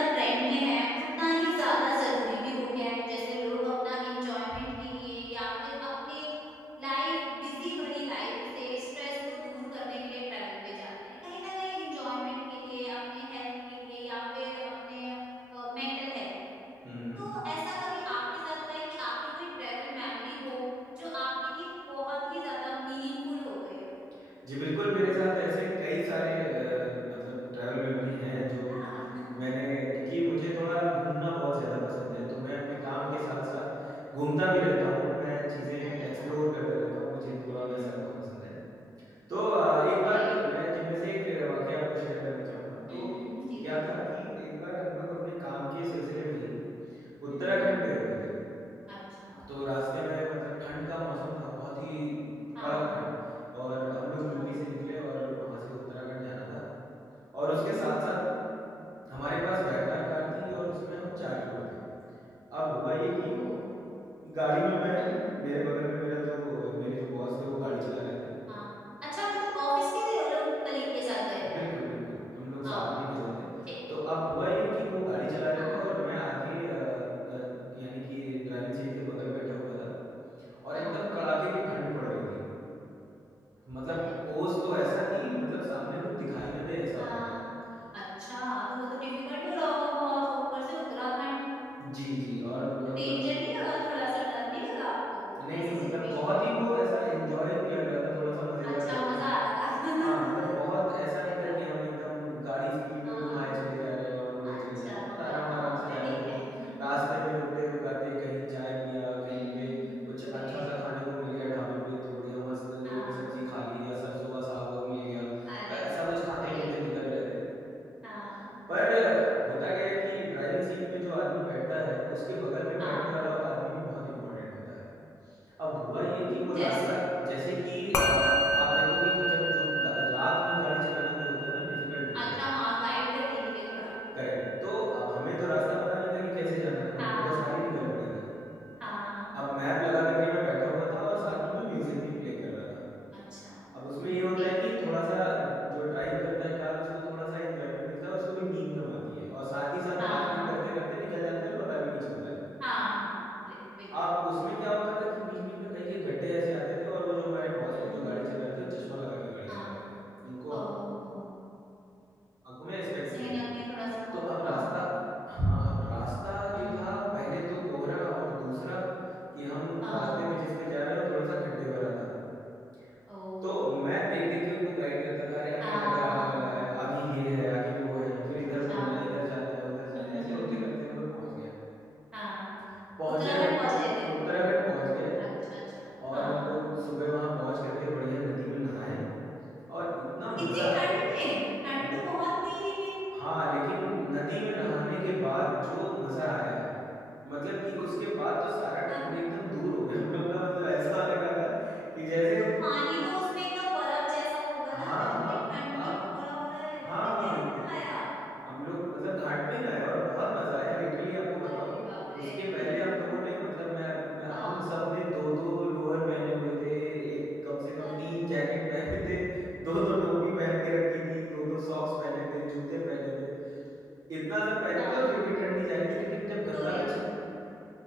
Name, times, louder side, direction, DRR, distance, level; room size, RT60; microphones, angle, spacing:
voice 1, 0.0-6.3 6.8-15.2 15.5-16.3 16.6-16.7 17.1-20.6 20.9-23.9 28.7-29.4 32.7-33.3 35.8-36.3 37.5-38.0 40.1-40.3 42.9-44.0 47.3-47.9 48.9-49.4 52.5-52.9 54.3-54.5 57.5-58.1 63.0-63.7 65.0-65.4 68.5-71.6 72.6-73.3 73.7-73.8 75.5-75.9 80.7-81.1 83.8-84.1 85.2-85.4 87.0-87.4 87.9-91.4 92.8-96.4 98.6-100.5 101.3-101.5 103.0-103.5 104.4-106.8 109.3-109.9 110.3-110.6 112.8-113.3 115.5-116.0 116.4-116.7 118.0-118.5 122.8-123.2 126.0-127.0 128.0-128.7 132.1-133.9 137.0-137.4 138.8-139.4 143.1-143.6 144.0-144.4 150.0-150.6 152.6-153.9 157.7-158.1 159.5-159.7 160.5-161.3 163.1-164.2 164.4-164.8 166.5-167.0 169.8-170.2 173.1-173.8 175.6-176.4 178.4-178.9 179.9-180.8 182.1-182.5 183.1-184.1 185.2-186.5 190.4-193.0 198.9-199.2 202.6-208.1 211.4-212.7 213.0-213.1 214.3-214.7 217.8-218.0 224.7-225.1 226.4-227.0, equal, 15° right, -11 dB, 1.0 m, -35 dB
voice 2, 16.8-17.2 24.2-28.8 29.3-38.5 39.3-43.1 43.6-46.5 47.2-48.3 49.5-52.3 52.6-53.1 53.5-56.6 57.3-58.2 59.1-61.6 62.5-63.4 64.2-65.1 65.3-68.3 71.5-79.9 80.4-82.4 83.7-87.2 91.8-93.1 95.4-99.1 100.0-106.2 106.6-109.7 110.1-117.4 118.3-118.4 118.7-124.8 125.6-128.3 128.5-132.3 134.1-134.4 134.6-138.2 139.3-142.8 143.7-152.4 153.9-159.9 160.2-160.7 162.4-163.3 164.1-164.8 165.3-168.8 169.3-172.1 173.4-181.5 183.0-183.4 184.0-185.2 186.0-189.0 189.7-189.9 190.1-190.8 191.8-192.0 193.1-196.7 197.2-202.4 204.7-206.0 206.8-207.6 208.4-211.8 212.1-223.6 224.1-227.0, equal, 60° right, -10 dB, 0.8 m, -32 dB
Musical instrument, 127.9-137.5, right 1 dB, 50° left, 0.4 m, -31 dB
4.0 x 2.3 x 2.7 m, 2.8 s
wide cardioid pair, 175°, 7 cm